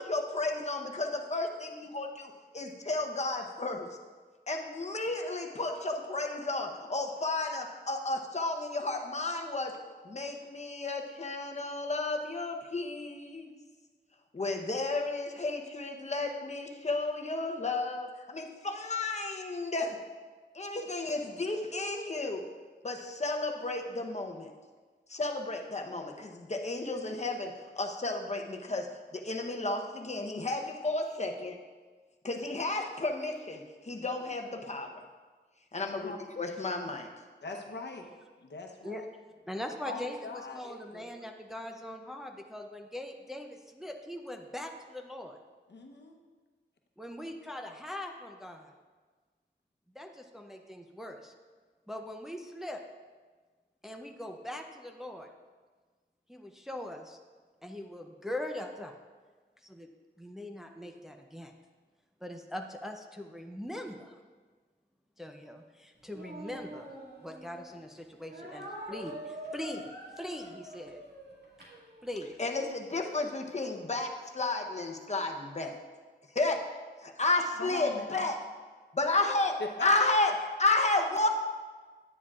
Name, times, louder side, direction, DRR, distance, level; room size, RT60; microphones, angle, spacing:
voice 1, 0.0-3.9 4.5-9.8 10.0-13.5 14.3-20.0 20.5-22.5 22.8-24.5 25.1-31.6 32.2-35.0 35.7-37.1 72.4-75.8 76.3-76.7 77.0-78.4 78.9-79.6 79.8-80.3 80.6-81.3, left 2 dB, 40° left, 3 dB, 0.8 m, -32 dB
voice 2, 37.4-38.1 38.4-39.1 39.9-41.0 45.7-46.1 77.6-78.3 79.6-80.5 81.2-81.3, left 3 dB, 70° left, 2 dB, 0.9 m, -40 dB
voice 3, 39.5-45.4 47.0-48.7 49.9-51.3 51.9-52.8 53.8-55.3 56.3-57.2 57.6-58.9 59.6-59.9 60.2-61.5 62.2-64.2 65.2-66.9 67.2-69.9 70.2-71.0 72.0-72.3, left 1 dB, ahead, 3 dB, 0.6 m, -41 dB
Speech, 66.1-67.7 68.3-72.3, right 1 dB, 60° right, 2.1 m, -45 dB
9.9 x 9.8 x 2.4 m, 1.4 s
wide cardioid pair, 80°, 18 cm